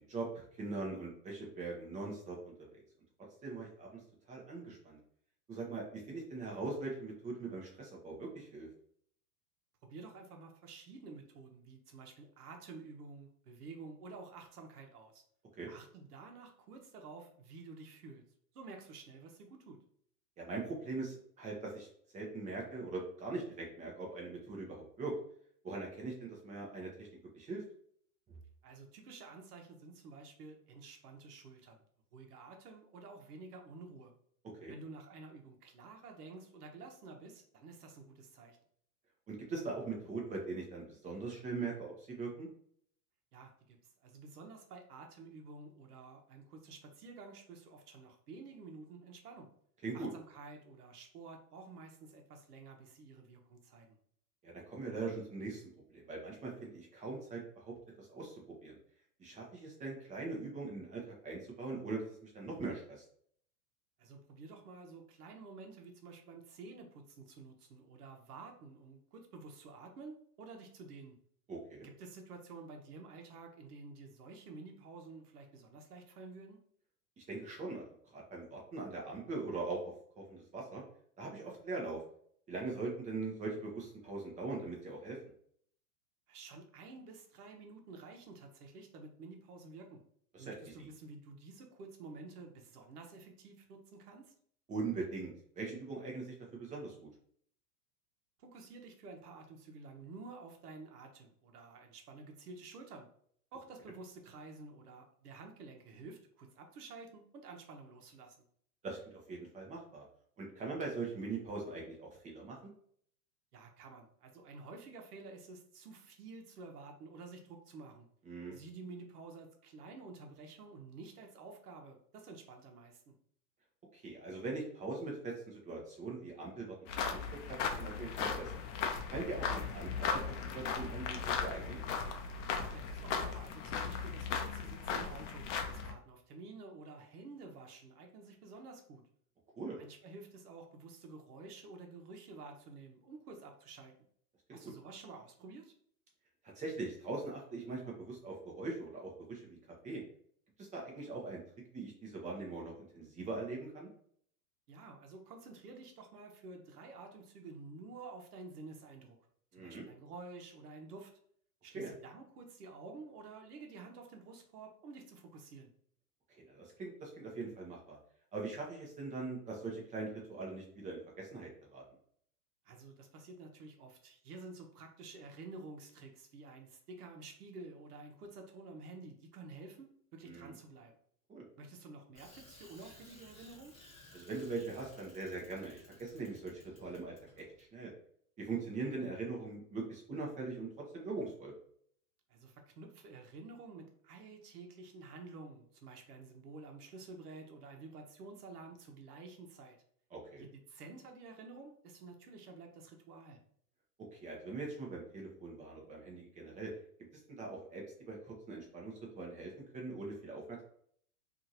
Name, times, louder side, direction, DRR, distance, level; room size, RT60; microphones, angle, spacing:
voice 1, 0.0-2.8 3.4-4.0 4.3-5.0 5.5-8.7 15.6-15.7 20.4-21.9 22.1-25.1 25.6-27.1 27.3-27.6 34.6-34.7 39.3-42.5 49.8-50.1 54.4-55.6 55.9-58.8 59.2-63.0 71.5-71.9 77.2-77.8 78.1-80.8 81.2-82.0 82.5-85.2 90.3-90.9 94.7-97.1 108.8-110.0 110.4-112.6 118.2-118.6 123.9-126.8 127.1-127.2 127.8-128.5 129.1-131.8 139.6-139.8 144.5-144.6 146.6-149.6 149.8-150.0 150.6-151.4 151.7-153.9 159.5-159.8 161.7-161.9 166.5-168.0 168.3-171.8 180.2-180.6 181.3-181.4 184.1-187.9 188.4-190.7 190.9-191.5 200.1-200.4 204.1-206.7 207.4-210.6, right 3 dB, 15° right, -1 dB, 0.6 m, -41 dB
voice 2, 9.8-15.2 15.7-18.2 18.5-19.8 28.6-31.8 32.1-34.1 34.7-38.6 43.3-43.8 44.0-49.5 49.9-54.0 64.0-71.2 71.8-76.6 86.3-90.0 90.4-94.3 98.4-103.1 103.5-108.4 113.5-118.1 118.5-123.1 132.6-139.0 139.7-143.9 144.5-145.7 154.7-159.2 159.5-161.1 161.6-165.7 172.6-181.0 181.6-183.7 192.3-199.8 200.4-203.4, right 3 dB, 75° right, 3 dB, 0.8 m, -51 dB
sound 1, 126.9-135.9, left 6 dB, 50° left, 0.6 m, -37 dB
Bicycle, 182.1-187.6, left 2 dB, 15° left, 1.0 m, -59 dB
2.8 x 2.5 x 2.7 m, 0.62 s
hypercardioid pair, 120°, 46 cm